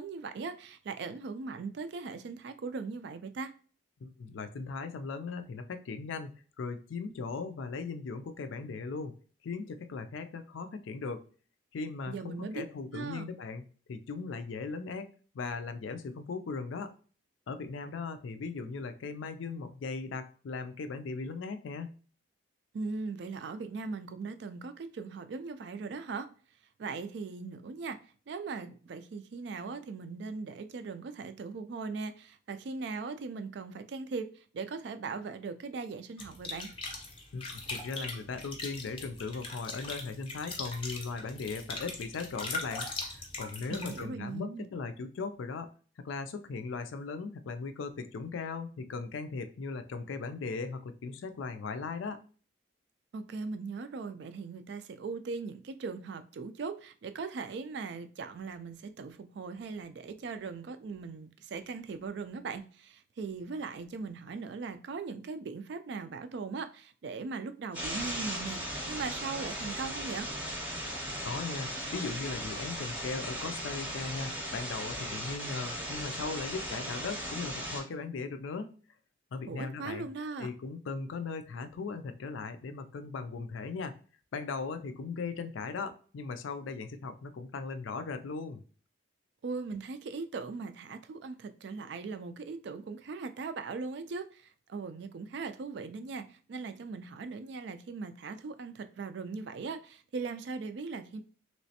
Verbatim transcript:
như vậy á, lại ảnh hưởng mạnh tới cái hệ sinh thái của rừng như vậy vậy ta? Ừm, loài sinh thái xâm lấn á, thì nó phát triển nhanh, rồi chiếm chỗ và lấy dinh dưỡng của cây bản địa luôn, khiến cho các loài khác á, khó phát triển được. Khi mà Giờ không mình có mới biết kẻ thù tự nhiên ha. đó bạn, thì chúng lại dễ lấn át và làm giảm sự phong phú của rừng đó. Ở Việt Nam đó thì ví dụ như là cây mai dương mọc dày đặc làm cây bản địa bị lấn át nè. Ừm, vậy là ở Việt Nam mình cũng đã từng có cái trường hợp giống như vậy rồi đó hả? Vậy thì nữa nha, nếu mà vậy thì khi nào á thì mình nên để cho rừng có thể tự phục hồi nè, và khi nào á thì mình cần phải can thiệp để có thể bảo vệ được cái đa dạng sinh học vậy bạn? Ừm, thực ra là người ta ưu tiên để rừng tự phục hồi ở nơi hệ sinh thái còn nhiều loài bản địa và ít bị xáo trộn đó bạn. Còn nếu Mình mà hiểu rừng rồi đã mất các nha. cái loài chủ chốt rồi đó, hoặc là xuất hiện loài xâm lấn hoặc là nguy cơ tuyệt chủng cao thì cần can thiệp như là trồng cây bản địa hoặc là kiểm soát loài ngoại lai đó. OK, mình nhớ rồi. Vậy thì người ta sẽ ưu tiên những cái trường hợp chủ chốt để có thể mà chọn là mình sẽ tự phục hồi hay là để cho rừng có mình sẽ can thiệp vào rừng á bạn. Thì với lại cho mình hỏi nữa là có những cái biện pháp nào bảo tồn á, để mà lúc đầu bị nghi ngờ nè, nhưng mà sau lại thành công không vậy? Có nha, ví dụ như là dự án trồng keo ở Costa Rica nha, ban đầu thì bị nghi ngờ nhưng mà sau lại giúp cải tạo đất cũng như là phục hồi cái bản địa được nữa. Ở Việt Hữu ích Nam đó quá bạn, luôn thì đó. cũng từng có nơi thả thú ăn thịt trở lại để mà cân bằng quần thể nha. Ban đầu á, thì cũng gây tranh cãi đó, nhưng mà sau đa dạng sinh học nó cũng tăng lên rõ rệt luôn. Ôi, mình thấy cái ý tưởng mà thả thú ăn thịt trở lại là một cái ý tưởng cũng khá là táo bạo luôn ấy chứ. Ồ, nghe cũng khá là thú vị đó nha. Nên là cho mình hỏi nữa nha là khi mà thả thú ăn thịt vào rừng như vậy á, thì làm sao để biết là khi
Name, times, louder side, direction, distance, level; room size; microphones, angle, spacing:
voice 1, 0.0-3.5 12.1-12.6 12.9-13.3 22.7-26.3 26.8-28.0 28.3-36.7 43.7-44.7 53.1-70.3 79.5-80.5 89.4-101.2, right 4 dB, 60° right, 0.3 m, -39 dB
voice 2, 4.0-6.3 6.6-9.1 9.4-11.2 11.7-13.6 13.9-15.1 15.3-16.9 17.5-21.9 37.3-42.9 43.4-45.7 46.0-52.2 71.2-78.7 79.3-80.1 80.4-83.9 84.3-88.6, left 4 dB, 75° left, 0.4 m, -38 dB
sound 1, 36.2-44.0, left 3 dB, 25° left, 0.6 m, -40 dB
sound 2, 67.7-77.8, equal, 10° right, 0.7 m, -37 dB
3.2 x 3.0 x 2.8 m
head